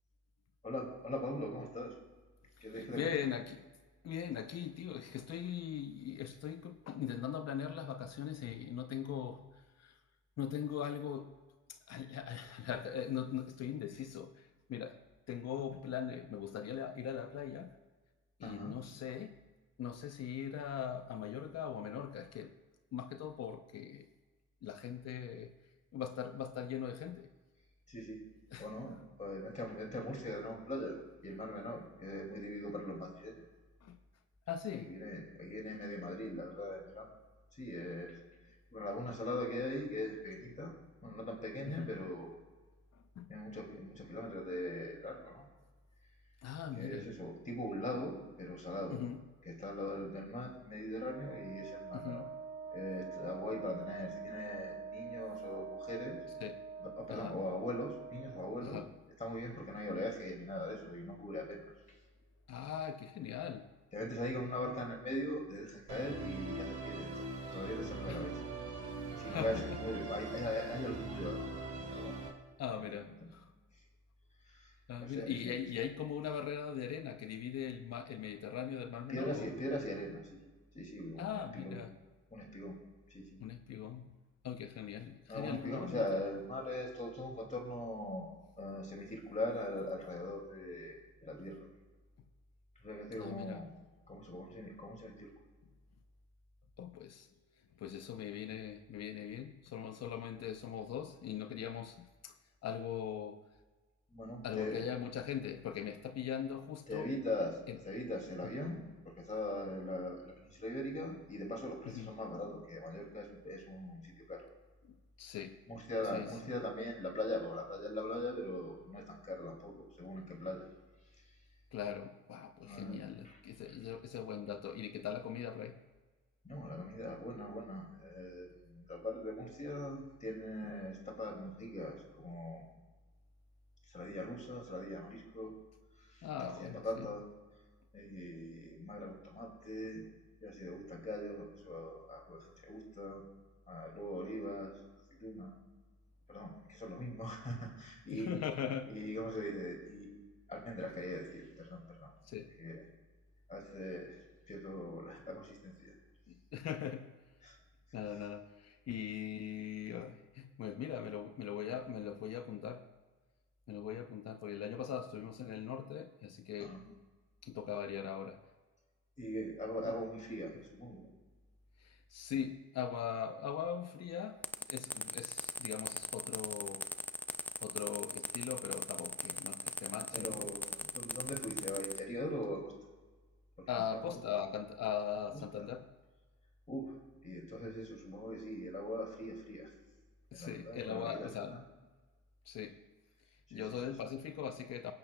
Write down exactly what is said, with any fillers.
Hola, hola Pablo, ¿cómo estás? ¿Qué te, qué te Bien, cuentas? aquí, bien, aquí, tío. Es que estoy, estoy co- intentando planear las vacaciones y no tengo, no tengo algo, al- al- al- eh, no, no, estoy indeciso. Mira, tengo planes, me gustaría la- ir a la playa y Ajá. no sé, no sé si ir a, a Mallorca o a Menorca. Es que más que todo porque la gente va a estar, va a estar lleno de gente. Sí, sí. Bueno, pues vente a, vente a Murcia, tenemos playa. Y el Mar Menor, que es muy típico para los madrileños. Ah, Aquí sí. viene, aquí viene medio Madrid, la verdad, en verano. Sí, es una laguna salada que hay, que es pequeñita. Bueno, no tan pequeña, Ujú. pero tiene muchos, muchos kilómetros de largo, ¿no? Ah, Que es mira. eso, tipo un lago, pero salado. Ujú, Que está al lado del, del mar Mediterráneo y es el Mar ujú. Menor. Eh, está guay para tener, si tienes niños o mujeres, Sí. o, perdón, Ajá, o abuelos, niños o abuelos, ajá. está muy bien porque no hay oleaje ni nada de eso y no cubre apenas. Ah, qué genial. Te metes ahí con una barca en el medio, te dejas caer y haces pie de esta. Todavía te salva de la vista. Si no caes en el muelle, hay, hay, hay algún muelle abajo, pero bueno, Ah, no, mira. no tanto. Ah, O mira. sea que Y sí, hay, y sí. hay como una barrera de arena que divide el, ma- el Mediterráneo del Mar Menor, Piedras y, ¿o? piedras y arena, sí. Sí, sí, un Ah, espigón. mira. Un espigón, sí, sí. Un espigón. Oh, qué genial. No, un Genial, no, espigón, no, o no sea, te- el mar es todo, todo un contorno eh, semicircular al- alrededor de, de la Tierra. O sea, que hace Ah, mira. como, como, eso, como un semi- como un semicírculo. Oh, pues, pues eso me viene, me viene bien. Solo, solamente somos dos y no queríamos algo, Bueno, algo que te, haya mucha gente, porque me está pillando te justo evitas, en... te evitas el avión, porque está en la, en la península ibérica, y de paso los precios Ujú. son más baratos, que Mallorca es un, es un sitio caro. Sí, Murcia, sí, sí. Murcia también, la playa, pues la playa es la playa, pero no es tan cara tampoco, según en qué playa. Claro. Wow, pues Ah, genial. Ese, ese, ese buen dato. ¿Y qué tal la comida por ahí? no, la comida buena, buena. Eh, los bares de Murcia tienes tapas muy ricas, como saladilla rusa, saladilla de marisco, Ah, tortilla de bueno, sí. patata, y magra con tomate, ya si te gusta el callo, eso a poca gente le gusta. Ah, luego olivas, aceitunas, perdón, es que son lo mismo. y, y, ¿cómo se dice? Y almendras quería decir, perdón, perdón. Sí. Es que a veces pierdo la, la consistencia. Nada, nada. Y ay, pues mira, me lo, me lo voy a, me lo voy a apuntar. Me lo voy a apuntar porque el año pasado estuvimos en el norte, así que Ajá. toca variar ahora. Y agua, agua muy fría, supongo. Sí, agua, agua fría es, es, digamos, es otro, otro estilo, pero tampoco que no es que esté mal, Pero, sino ¿dónde fuiste? ¿A interior o a costa? Porque a no, no- costa, a, Cant- a a costa. Santander. Uf, y entonces eso, supongo que sí, el agua fría, fría. En la Sí, mitad, el con la agua, o calidad sea, buena. sí. Sí, Yo sí, soy sí, del sí. Pacífico, así que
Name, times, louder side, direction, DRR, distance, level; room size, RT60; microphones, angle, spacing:
voice 1, 0.6-1.9 2.6-3.3 5.3-5.4 18.4-18.8 27.9-28.3 28.6-31.0 31.2-33.4 34.7-37.1 37.5-38.2 38.7-42.3 43.3-45.5 46.7-49.0 49.4-52.3 52.7-56.2 56.8-58.8 59.2-61.7 63.9-68.4 69.2-72.2 72.7-73.3 74.4-74.7 75.0-75.6 79.1-80.4 80.7-81.8 82.3-82.8 83.1-83.4 85.3-91.7 92.8-93.7 94.1-95.3 104.1-104.9 106.9-114.5 115.7-120.7 122.6-123.4 123.7-123.8 126.4-132.6 133.9-135.5 136.0-137.3 137.9-140.0 140.4-143.2 143.7-144.7 145.2-145.6 146.3-148.4 148.9-150.1 150.5-152.1 152.5-152.9 153.5-154.2 154.5-155.9 157.4-157.6 157.9-158.2 166.6-166.8 169.2-171.1 180.1-182.7 183.6-184.0 185.3-185.7 186.7-187.0 187.2-189.7 190.3-191.6 193.5-193.9, left 1 dB, 25° left, 0 dB, 2.4 m, -41 dB
voice 2, 2.6-3.7 4.0-10.0 10.4-11.4 11.7-15.0 15.3-17.8 18.4-19.4 19.8-22.6 22.9-24.1 24.6-25.5 25.9-27.3 28.5-28.7 33.8-34.0 34.5-35.0 41.7-41.9 42.9-43.3 46.4-47.1 48.9-49.2 51.9-52.4 56.4-56.6 57.1-57.4 58.6-58.9 62.5-63.7 68.1-68.3 69.3-69.8 72.6-73.4 74.9-79.5 81.2-81.9 83.4-84.2 84.4-86.2 93.2-93.6 96.8-97.3 97.8-102.4 102.6-103.4 104.4-107.1 107.7-107.8 108.4-108.5 111.9-112.1 114.8-115.6 116.1-116.4 121.7-125.8 136.2-137.1 148.1-148.9 152.2-152.5 156.3-157.1 157.9-162.9 163.7-167.0 167.4-168.4 169.8-169.9 171.8-176.9 177.6-180.5 183.7-185.9 190.3-191.6 192.5-192.8 193.5-194.9, left 9 dB, 60° left, 9 dB, 0.6 m, -41 dB
Wind instrument woodwind instrument, 51.0-58.8, right 5 dB, 30° right, 0.6 m, -46 dB
Musical instrument, 65.9-72.3, right 2 dB, 80° right, 3.5 m, -42 dB
marble fountain, 174.4-182.0, left 2 dB, 5° left, 0.4 m, -39 dB
18.5 x 8.8 x 2.3 m, 1.3 s
cardioid pair, 90°, 30 cm